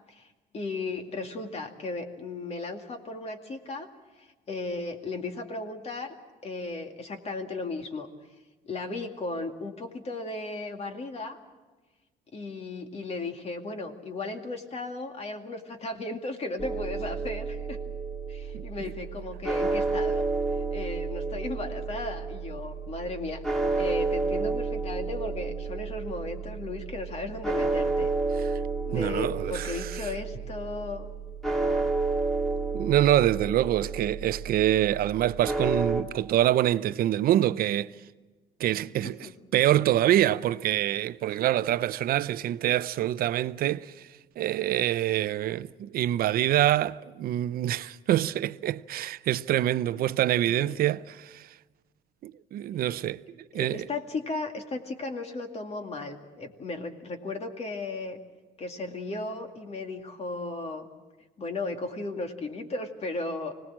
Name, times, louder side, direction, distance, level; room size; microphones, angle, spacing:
voice 1, 0.5-3.9 4.2-8.1 8.6-11.4 12.3-17.8 18.3-20.3 20.7-23.4 23.8-28.1 28.8-31.1 39.0-39.3 50.4-50.8 53.5-58.2 58.6-60.9 61.4-63.5, left 3 dB, 40° left, 2.3 m, -35 dB
sound 1, 16.6-36.0, right 3 dB, ahead, 2.2 m, -31 dB
voice 2, 28.9-30.1 32.7-38.0 38.6-44.1 44.4-51.5 52.2-53.2 53.5-53.9, right 12 dB, 60° right, 0.6 m, -26 dB
25.5 x 19.0 x 7.5 m
cardioid pair, 110°, 17 cm